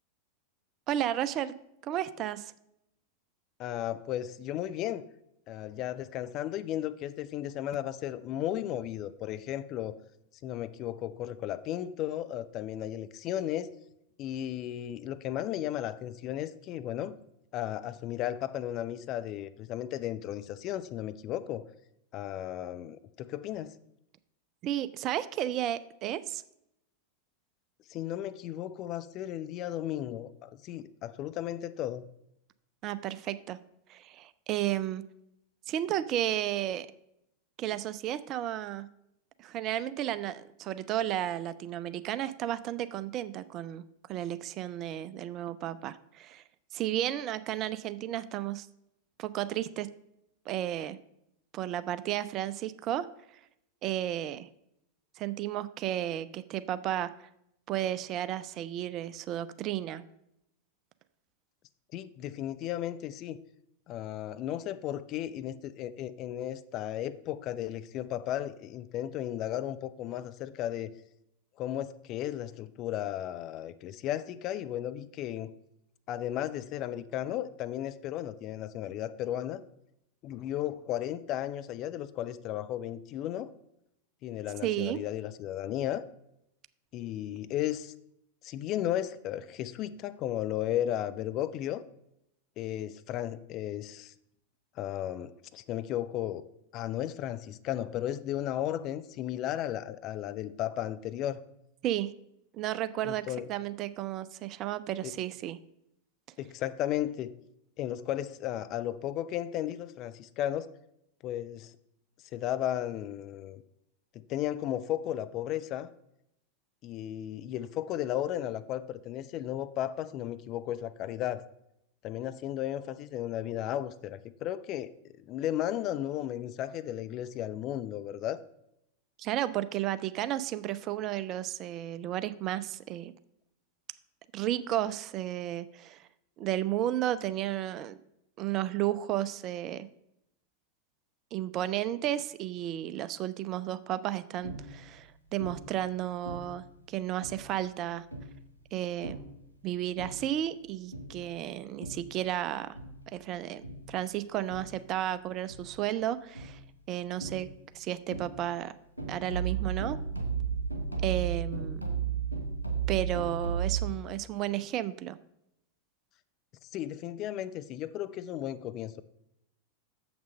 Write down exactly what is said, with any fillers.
Hola Roger, ¿cómo estás? Ah, pues yo muy bien, ah, ya descansando y viendo que este fin de semana va a ser muy movido. Por ejemplo, si no me equivoco, corre Colapinto, ah, también hay elecciones y lo que más me llama la atención es que, bueno, ah, asumirá el Papa en una misa de precisamente de entronización, si no me equivoco. Ah, ¿tú qué opinas? Sí, ¿sabes qué día e- es? Si no me equivoco, va a ser el día domingo. Ah, sí, absolutamente todo. Ah, perfecto. Em, Siento que, que la sociedad estaba, generalmente, la, na- sobre todo la latinoamericana, está bastante contenta con, con la elección de- del nuevo Papa. Si bien acá en Argentina estamos un poco tristes eh, por la partida de Francisco, eh, sentimos que, que este Papa puede llegar a seguir eh, su doctrina. Sí, definitivamente sí. Ah, no sé por qué en este, e- e- en esta época de elección papal intento indagar un poco más acerca de cómo es que es la estructura eclesiástica y bueno, vi que además de ser americano, también es peruano, tiene nacionalidad peruana, vivió cuarenta años allá, de los cuales trabajó veintiuno, tiene la nacionalidad y Sí, la ciudadanía y es, si bien no es eh, jesuita como lo era Bergoglio, es, fran- es am, si no me equivoco, ah, no es franciscano, pero es de una orden similar a la, a la del Papa anterior. sí, no recuerdo Entonces, exactamente cómo se llama, pero sí, sí. exactamente, en los cuales a, a lo poco que entendí los franciscanos, pues se daban, tenían como foco la pobreza y, y el foco de la orden a la cual pertenece el nuevo Papa, si no me equivoco, es la caridad, también haciendo énfasis en una vida austera, que creo que eh, le manda un nuevo mensaje de la Iglesia al mundo, ¿verdad? Claro, porque el Vaticano siempre fue uno de los eh, lugares más eh, ricos eh, del mundo, tenían unos lujos eh, imponentes y los últimos dos papas están demostrando que no hace falta eh, vivir así y que ni siquiera eh, Fran- eh, Francisco no aceptaba cobrar su sueldo. Eh, no sé si este papa hará lo mismo o no. Em, pero es un, es un buen ejemplo. Sí, definitivamente sí, yo creo que es un buen comienzo.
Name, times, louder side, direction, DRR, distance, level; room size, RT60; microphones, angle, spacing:
voice 1, 0.9-1.5 1.8-2.5 24.6-26.4 32.8-33.6 33.9-35.0 35.7-36.9 37.6-38.9 39.4-43.8 44.1-46.4 46.7-48.7 49.2-49.9 50.5-51.0 51.5-53.1 53.8-54.5 55.2-57.3 57.7-60.0 84.6-85.0 101.8-102.1 102.5-105.6 129.2-133.1 134.3-136.1 136.4-138.0 138.4-139.9 141.3-148.1 148.7-149.2 149.6-152.8 153.1-156.6 156.9-157.5 157.7-158.7 159.1-160.0 161.0-161.8 162.9-165.2, right 12 dB, 35° right, 15 dB, 0.4 m, -33 dB
voice 2, 3.6-5.0 5.5-9.9 10.4-13.7 14.2-17.2 17.5-21.6 22.1-23.7 27.9-32.0 61.9-63.4 63.9-70.9 71.6-75.5 76.1-79.6 80.2-83.5 84.2-86.0 86.9-87.9 88.4-91.8 92.6-94.1 94.8-96.4 96.7-101.4 103.0-103.5 105.0-105.1 106.4-107.3 107.8-110.7 111.2-111.7 112.3-113.6 114.1-115.9 116.8-121.4 122.0-124.9 125.3-128.4 166.6-169.0, left 12 dB, 35° left, 13 dB, 0.4 m, -34 dB
sound 1, 144.4-145.0 145.4-145.9 146.2-146.7 147.2-147.5 148.1-148.5 149.0-149.4 150.0-150.4 150.9-151.3 151.8-152.2 152.7-153.1 153.6-154.0 154.5-154.9 155.5-155.8 156.3-156.7 157.2-157.7 158.1-158.6 159.0-163.9, right 6 dB, 85° right, 1.3 m, -34 dB
7.1 x 6.0 x 5.3 m, 0.79 s
figure-of-eight pair, 90°, 0 cm